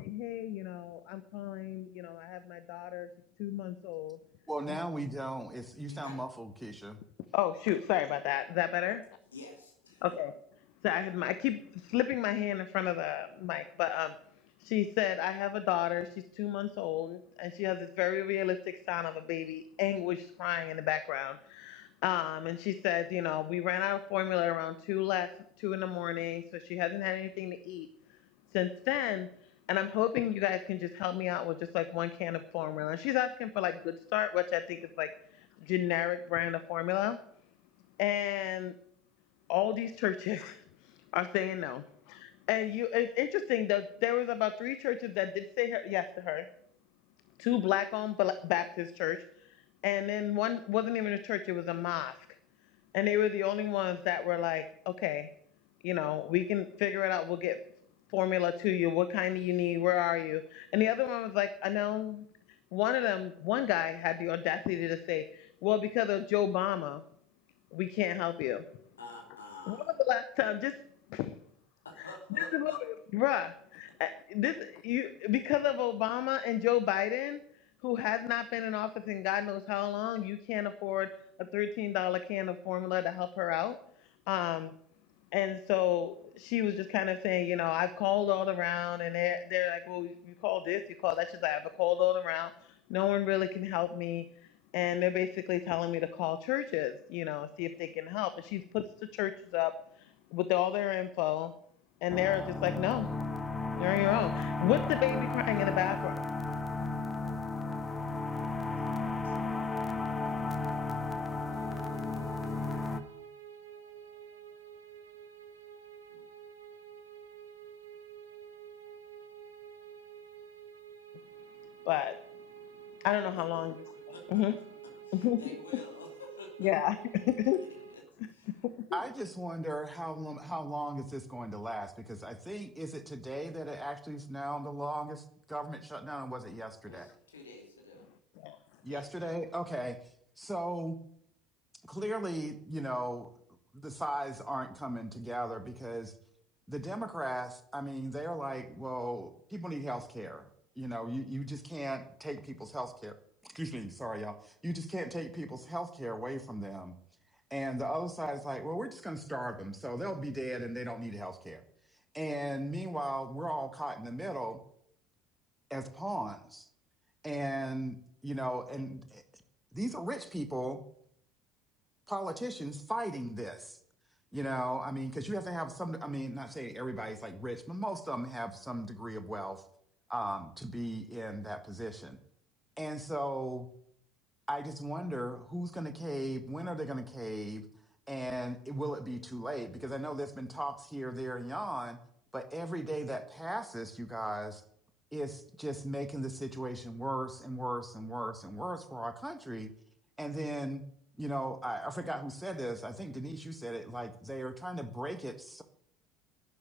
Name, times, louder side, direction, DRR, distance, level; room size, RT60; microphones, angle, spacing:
voice 1, 0.0-3.1 3.4-4.2 4.7-4.8 7.3-9.0 10.0-10.3 10.8-14.1 14.6-25.3 25.6-27.9 28.5-29.3 29.7-35.1 35.4-37.2 38.0-38.7 39.5-46.5 47.4-49.2 49.8-52.3 52.9-55.3 55.8-57.6 58.1-62.2 62.7-67.0 67.7-68.6 69.7-70.8 71.1-71.3 72.4-77.4 77.8-81.1 81.4-83.8 84.3-84.7 85.3-94.2 94.7-98.8 99.1-99.7 100.0-101.5 102.0-103.1 103.7-106.1 121.9-122.2 123.0-123.7 124.3-124.5 125.1-125.4 126.6-127.0 127.3-127.6 128.9-129.0 138.4-138.5, left 13 dB, 55° left, 13 dB, 0.8 m, -31 dB
voice 2, 4.5-7.0 128.9-137.1 138.8-140.0 140.4-141.0 141.8-143.3 143.7-146.1 146.7-150.5 150.8-153.1 153.4-156.9 157.5-161.6 162.1-164.6 165.7-166.7 167.2-168.0 168.2-169.4 169.7-170.8 172.1-173.8 174.3-179.6 180.1-182.2 182.8-183.7 184.5-187.7 188.1-192.0 192.3-194.6 195.1-199.7 200.2-200.8 201.2-205.6, right 1 dB, 5° right, 8 dB, 1.7 m, -37 dB
voice 3, 5.8-6.2 8.8-8.9 9.3-10.1 69.0-70.0 71.8-72.8 109.0-109.4 116.1-116.2 123.3-123.7 124.1-124.7 125.0-126.7 127.6-127.7 127.9-128.0 128.3-128.6 136.8-138.0 138.9-139.4, left 3 dB, 75° left, 2 dB, 2.9 m, -49 dB
sound 1, 102.1-113.0, left 3 dB, 20° left, 1.4 m, -34 dB
sound 2, 111.5-128.0, right 8 dB, 75° right, 1.6 m, -50 dB
11.5 x 10.0 x 9.5 m, 0.68 s
figure-of-eight pair, 65°, 0 cm